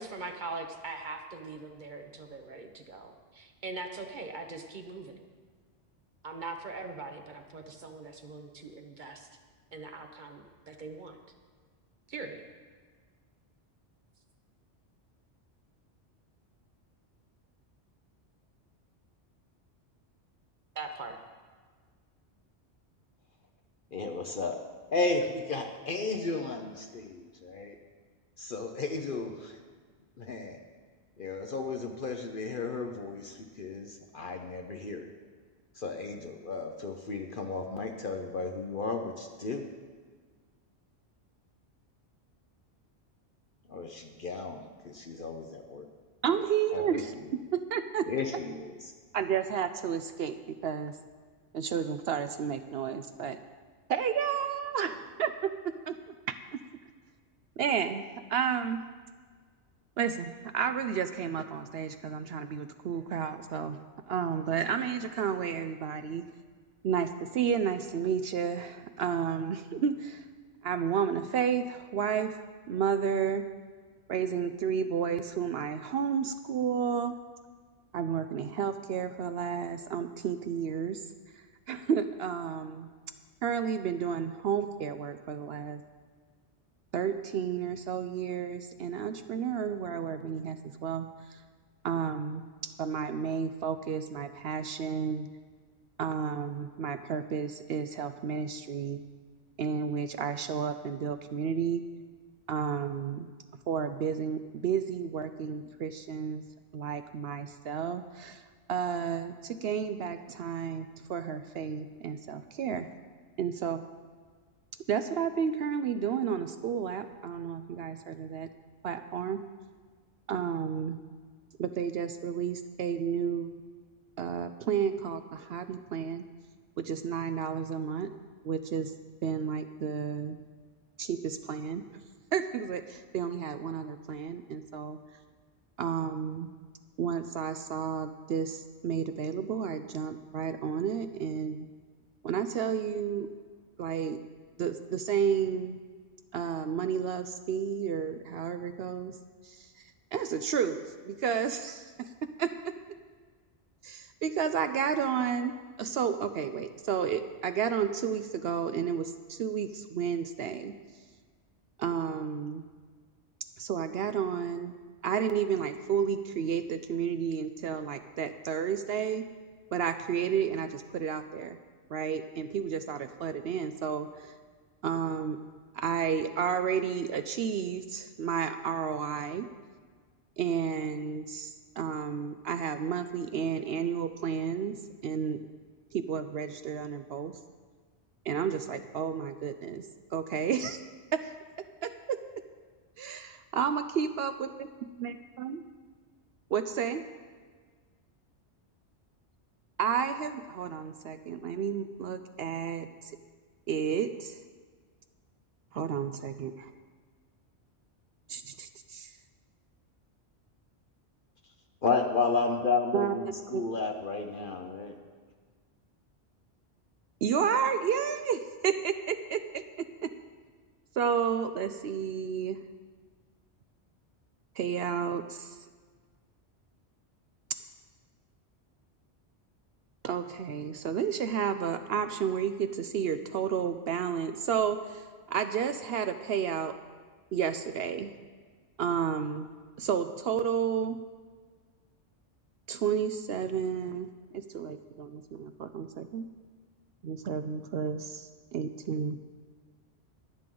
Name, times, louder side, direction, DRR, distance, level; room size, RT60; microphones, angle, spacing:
voice 1, 0.0-5.1 6.2-9.3 9.7-11.2 12.1-12.4 20.8-21.1, right 3 dB, 45° right, 5 dB, 1.1 m, -41 dB
voice 2, 23.9-24.6 24.9-27.8 28.4-29.6 30.2-30.6 31.2-35.1 35.8-39.6 43.7-45.9 46.7-47.0 48.1-48.9 211.8-215.0, left 4 dB, 55° left, 4 dB, 0.9 m, -33 dB
voice 3, 46.2-47.1 47.5-48.0 49.1-50.4 50.6-50.9 51.5-53.4 53.9-55.5 55.9-56.0 57.6-58.8 60.0-63.8 64.1-66.2 66.8-70.2 70.6-72.4 72.7-73.4 74.1-77.1 77.9-81.0 81.7-82.9 83.4-85.8 86.9-91.1 91.8-92.4 92.8-95.3 96.0-99.0 99.6-101.8 102.5-103.3 103.7-106.4 106.7-108.4 108.7-112.9 113.4-113.8 114.9-118.5 118.8-119.4 120.3-121.0 121.6-123.6 124.2-126.2 126.8-128.1 128.4-128.9 129.2-130.4 131.0-131.8 132.3-135.0 135.8-136.5 137.0-141.7 142.2-143.3 143.8-144.2 144.6-145.8 146.3-149.1 149.4-149.7 150.1-152.1 152.4-152.7 153.8-160.7 161.8-162.6 163.6-164.8 165.0-169.2 169.7-171.6 171.9-174.3 174.8-175.4 175.7-179.5 180.4-184.8 185.0-185.4 185.9-187.3 188.3-189.9 190.1-190.8 191.8-192.2 193.0-194.3 195.0-195.6 196.5-197.0 199.8-202.9 203.7-204.4 205.7-206.7 208.3-209.1 212.9-213.1 213.5-213.6 217.2-219.6 221.0-222.6 224.6-225.6 230.0-236.7 237.3-238.2 238.8-239.5 239.8-241.0 242.7-246.2 247.0-249.2, right 7 dB, 70° right, 9 dB, 0.8 m, -31 dB
22.5 x 7.6 x 3.8 m, 1.5 s
omnidirectional pair, 1.1 m